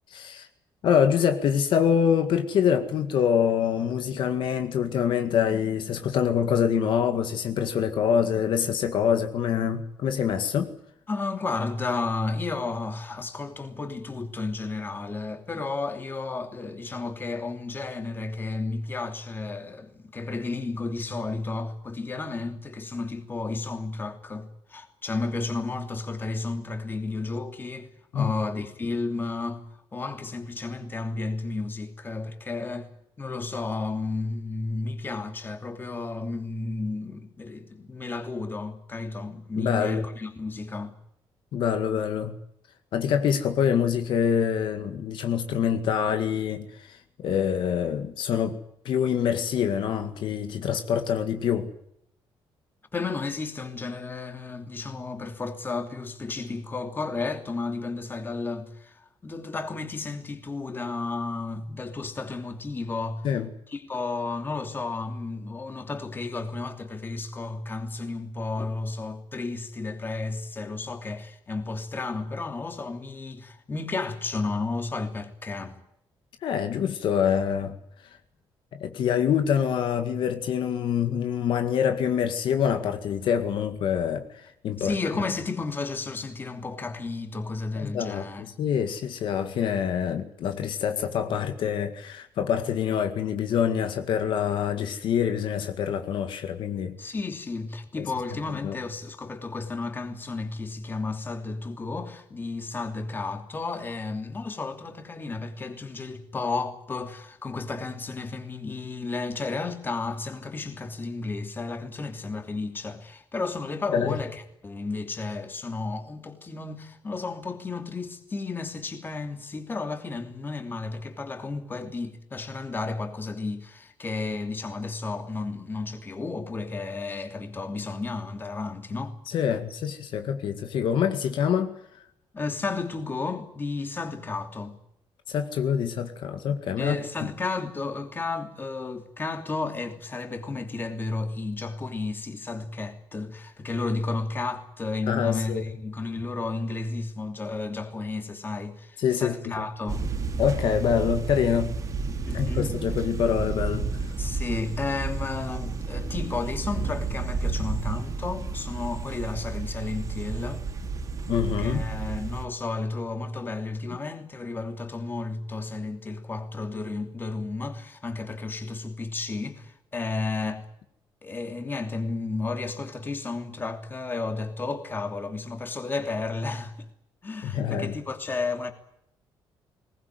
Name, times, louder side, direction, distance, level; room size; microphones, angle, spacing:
voice 1, 0.1-0.5 0.8-10.7 28.1-28.3 39.6-40.1 41.5-42.4 42.9-48.6 48.9-51.7 63.2-63.5 76.4-77.8 78.7-84.9 87.8-88.2 88.6-97.0 98.0-98.1 98.6-98.8 113.9-114.2 129.3-131.7 135.3-137.0 145.1-145.7 149.0-149.7 150.4-151.7 152.3-154.1 161.3-161.8 177.4-177.9, left 8 dB, 65° left, 2.0 m, -25 dB
voice 2, 11.1-29.6 29.9-32.9 33.2-40.9 52.9-63.3 63.7-75.8 84.8-88.4 97.0-129.2 132.3-134.7 136.8-150.0 152.2-152.7 154.2-160.6 161.5-170.6 171.2-176.9 177.2-178.7, left 3 dB, 25° left, 2.9 m, -32 dB
sound 1, 149.9-162.4, right 4 dB, 40° right, 3.4 m, -31 dB
22.0 x 19.5 x 9.3 m
cardioid pair, 150°, 9 cm